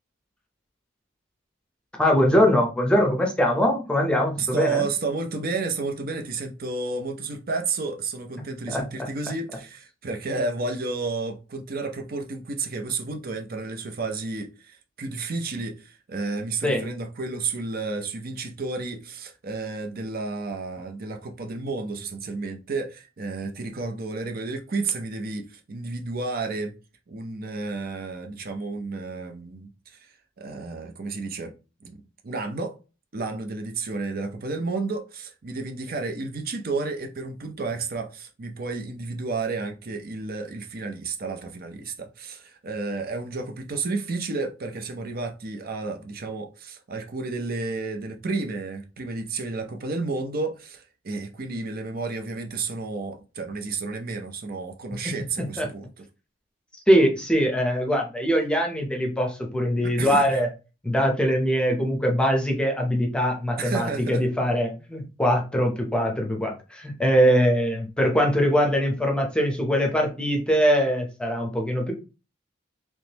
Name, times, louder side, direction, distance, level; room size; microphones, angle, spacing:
voice 1, 2.0-4.8 8.7-9.1 16.6-16.8 55.6-55.7 56.9-60.5 60.8-71.9, equal, 5° left, 0.7 m, -22 dB
voice 2, 4.4-26.7 27.1-30.0 30.4-31.5 31.8-32.8 33.1-56.0 59.8-60.3 63.6-64.3, right 3 dB, 50° right, 0.6 m, -31 dB
3.6 x 3.1 x 2.9 m
head